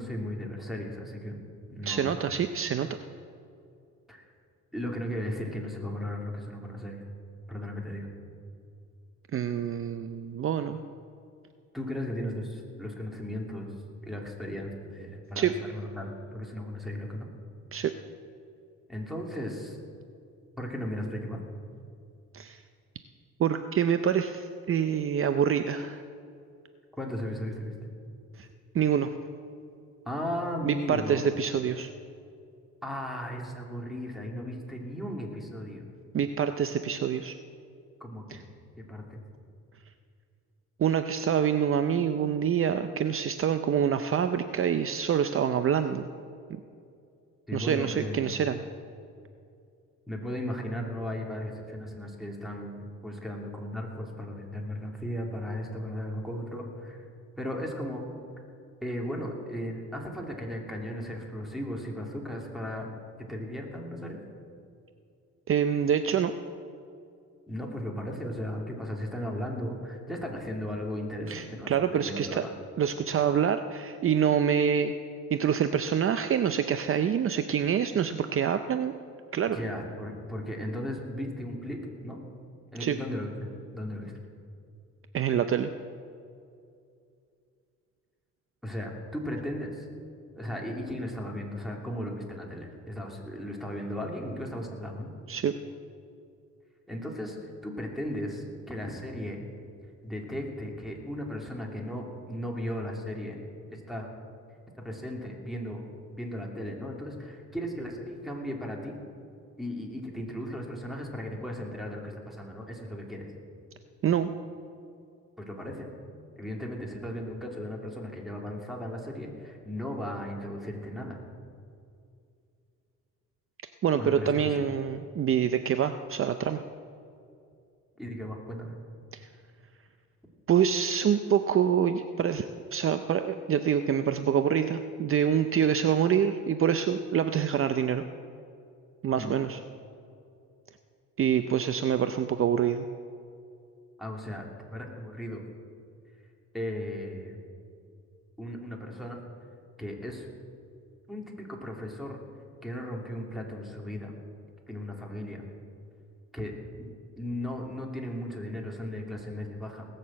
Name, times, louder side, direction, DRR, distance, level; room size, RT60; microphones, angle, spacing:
voice 1, 0.0-1.4 1.7-2.2 4.1-4.2 4.7-7.0 7.5-8.1 11.7-13.7 14.0-17.3 18.9-19.8 20.6-21.4 27.0-27.7 30.1-31.3 32.8-35.9 38.0-38.4 38.9-39.2 47.5-48.3 50.1-57.1 57.4-58.1 58.8-62.9 63.3-64.2 67.5-72.5 79.5-82.2 82.7-84.1 88.6-89.9 90.3-95.1 96.9-97.4 97.6-99.4 100.0-103.4 103.7-104.1 104.8-105.8 106.1-109.0 109.6-113.3 115.4-115.9 116.4-121.2 124.0-124.7 128.0-128.7 139.2-139.3 144.0-144.4 144.7-145.4 146.5-147.4 148.4-149.2 149.8-150.3 151.1-152.2 152.6-154.1 154.7-155.5 156.3-156.5 156.8-159.8, equal, ahead, 0 dB, 2.8 m, -36 dB
voice 2, 1.8-2.9 9.3-10.8 15.4-15.5 17.7-17.9 22.3-22.6 23.4-26.0 28.4-28.5 28.7-29.1 30.7-31.9 36.1-37.3 38.3-38.4 40.8-46.1 47.5-48.6 65.5-66.3 71.3-72.4 72.8-74.9 75.3-78.9 79.3-79.6 82.8-83.0 85.1-85.7 95.3-95.5 114.0-114.3 123.8-126.6 130.5-138.0 139.0-139.6 141.2-142.9, right 8 dB, 45° right, 9 dB, 0.6 m, -26 dB
19.0 x 6.7 x 7.6 m, 2.4 s
cardioid pair, 90°, 30 cm